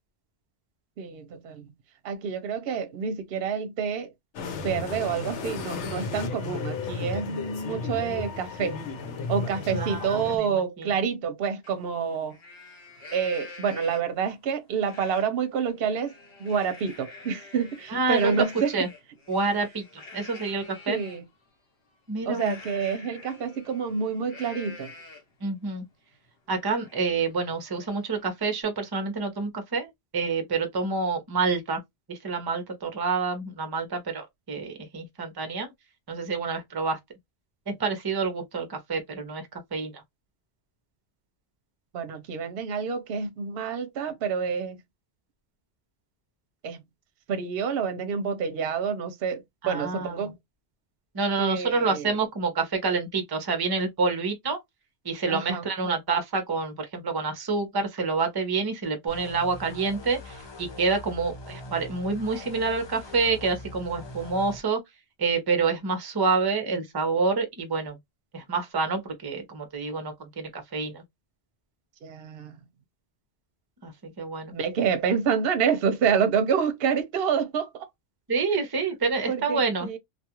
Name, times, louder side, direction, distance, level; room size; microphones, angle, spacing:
voice 1, 1.0-1.7 2.0-4.1 4.6-8.8 9.3-12.4 13.1-16.1 16.4-18.7 20.9-21.2 22.3-24.9 41.9-44.8 46.6-46.8 47.3-50.3 51.4-52.1 55.3-55.6 72.0-72.6 74.5-77.9 79.3-80.0, right 6 dB, 65° right, 0.8 m, -28 dB
sound 1, 4.3-10.4, left 4 dB, 90° left, 1.0 m, -33 dB
voice 2, 9.7-10.5 10.8-10.9 17.9-18.4 18.7-18.9 19.3-19.8 20.1-21.0 22.1-22.6 25.4-25.8 26.5-31.8 32.1-35.7 36.1-37.0 37.7-39.4 39.7-40.0 49.6-50.3 51.1-54.6 55.0-64.8 65.2-68.0 68.3-71.0 73.8-74.5 78.3-80.0, right 4 dB, 30° right, 0.5 m, -28 dB
Livestock farm animals working animals, 11.6-11.7 12.1-14.2 14.8-15.2 15.6-21.2 22.3-25.4 25.8-25.9 26.3-28.6, left 3 dB, 70° left, 1.2 m, -47 dB
sound 2, 59.1-64.6, left 1 dB, 40° left, 0.3 m, -42 dB
2.3 x 2.3 x 2.8 m
omnidirectional pair, 1.2 m